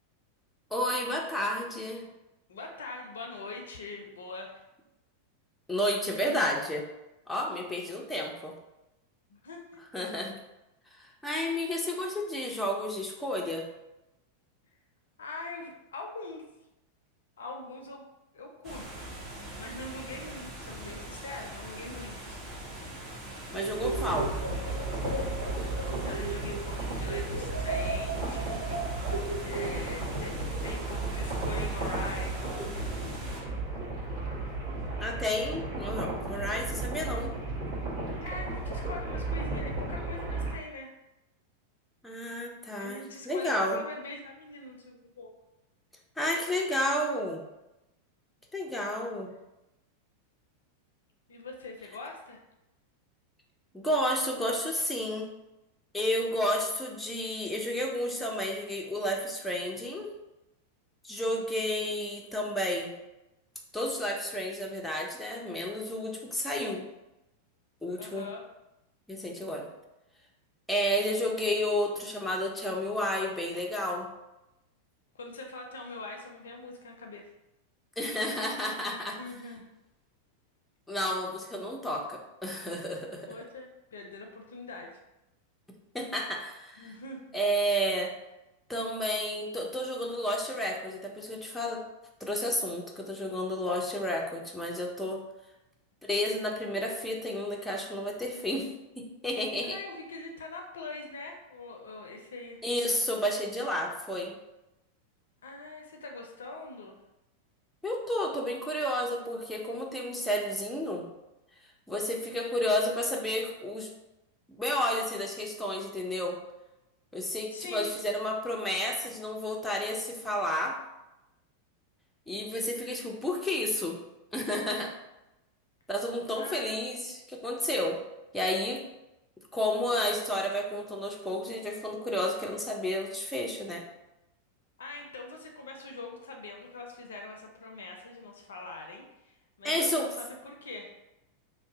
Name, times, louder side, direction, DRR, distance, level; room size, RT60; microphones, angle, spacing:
voice 1, 0.7-2.0 5.7-6.9 7.3-8.6 9.9-10.3 11.0-13.7 23.5-24.3 35.0-37.3 42.0-43.8 46.2-47.4 48.5-49.3 53.7-55.3 55.9-60.1 61.0-62.9 63.7-66.9 67.8-68.3 69.1-69.7 70.7-74.1 78.0-79.2 80.9-83.3 85.9-86.9 87.3-88.1 88.7-91.8 92.2-95.2 96.0-99.8 102.6-104.3 107.8-111.1 111.9-113.9 114.5-116.4 117.1-120.8 122.3-124.0 124.3-124.9 125.9-128.0 128.3-128.8 129.5-133.8 139.6-140.1, left 1 dB, 5° left, -1 dB, 0.5 m, -31 dB
voice 2, 2.5-4.6 6.0-6.4 8.0-8.1 9.3-9.8 15.2-16.4 17.4-18.0 18.3-22.4 25.9-28.6 29.4-32.8 38.2-40.9 42.8-45.3 51.3-52.4 68.0-68.4 75.1-77.3 79.2-79.6 83.2-85.0 86.8-87.2 99.6-102.6 105.4-107.0 117.5-117.9 126.4-126.7 134.8-140.9, left 3 dB, 65° left, 3 dB, 0.4 m, -43 dB
sound 1, 18.6-33.4, right 1 dB, 30° right, 0.8 m, -42 dB
sound 2, 23.5-26.8 27.1-30.1, right 3 dB, 80° right, 0.5 m, -35 dB
sound 3, 23.8-40.6, right 2 dB, 50° right, 1.0 m, -34 dB
2.6 x 2.1 x 3.5 m, 0.93 s
figure-of-eight pair, 90°, 0 cm